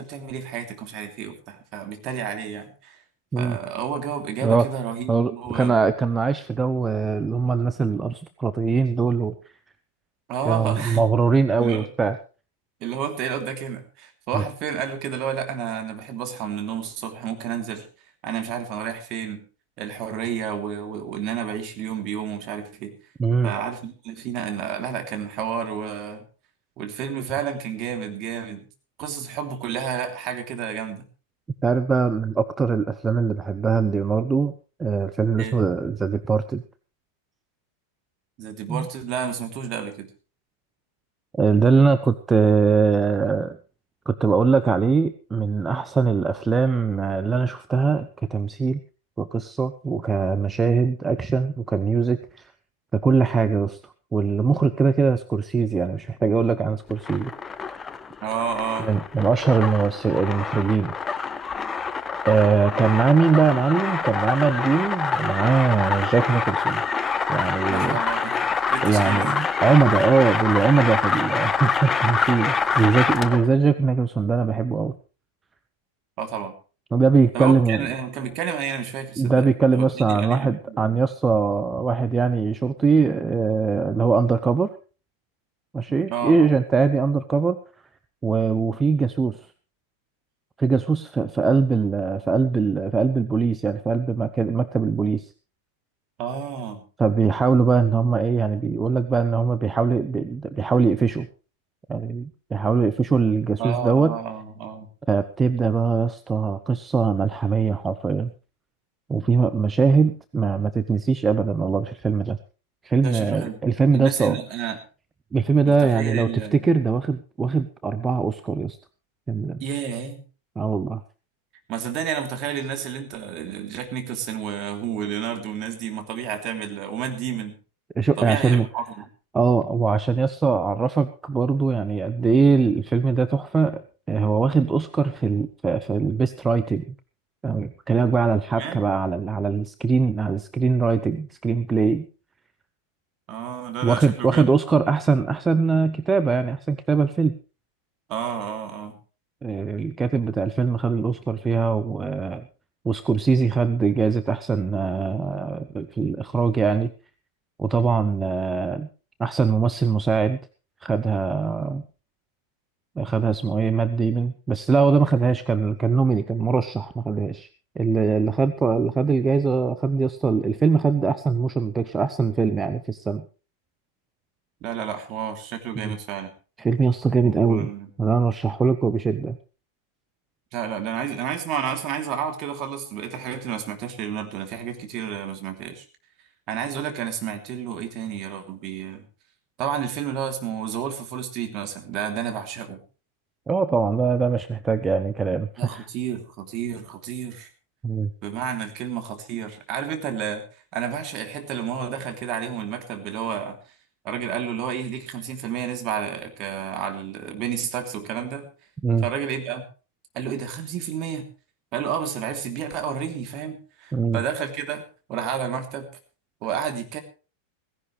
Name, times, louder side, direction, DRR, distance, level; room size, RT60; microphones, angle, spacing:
voice 1, 0.0-3.0 3.3-5.7 10.3-11.0 11.6-11.9 12.8-17.9 18.2-19.5 19.8-23.0 23.4-26.2 26.8-28.7 29.0-31.1 35.4-35.6 38.4-40.1 58.2-58.9 67.7-69.4 76.2-76.5 77.3-81.0 86.1-86.5 96.2-96.8 103.6-104.9 113.0-113.6 113.9-114.8 115.6-116.7 119.6-120.2 121.7-127.6 128.2-129.1 138.5-138.8 143.3-144.5 148.1-149.0 174.6-176.3 177.2-177.9 180.5-185.8 186.5-189.0 189.6-192.8 195.6-197.5 198.2-200.4 200.7-203.6 204.0-208.5 209.0-209.6 210.1-211.3 211.7-215.9 216.4-217.0, right 8 dB, 45° right, 5 dB, 3.0 m, -30 dB
voice 2, 5.1-9.3 10.4-12.2 14.3-14.4 23.2-23.5 31.6-34.5 34.8-36.6 38.7-38.9 41.4-43.6 44.1-48.8 49.2-52.5 52.9-53.8 54.1-57.3 58.8-60.9 62.2-66.8 67.3-68.0 68.8-75.0 76.9-77.9 79.2-84.7 85.7-87.6 88.2-89.4 90.6-95.3 97.0-101.3 101.9-104.2 105.1-108.3 109.1-112.4 112.8-114.4 115.3-118.8 119.3-119.6 120.6-121.0 128.0-128.7 129.3-133.8 134.1-136.8 137.4-142.1 143.8-147.4 149.4-152.4 152.8-156.9 157.6-158.9 159.2-160.4 160.8-161.8 163.0-167.5 167.8-173.2 175.8-175.9 176.6-177.7 178.0-179.4 193.5-195.9 197.8-198.1 208.8-209.1 213.9-214.2, right 5 dB, 20° right, 11 dB, 0.8 m, -21 dB
sound 1, 56.9-73.5, left 5 dB, 20° left, 0.9 m, -26 dB
17.0 x 16.0 x 3.3 m, 0.34 s
figure-of-eight pair, 95°, 0 cm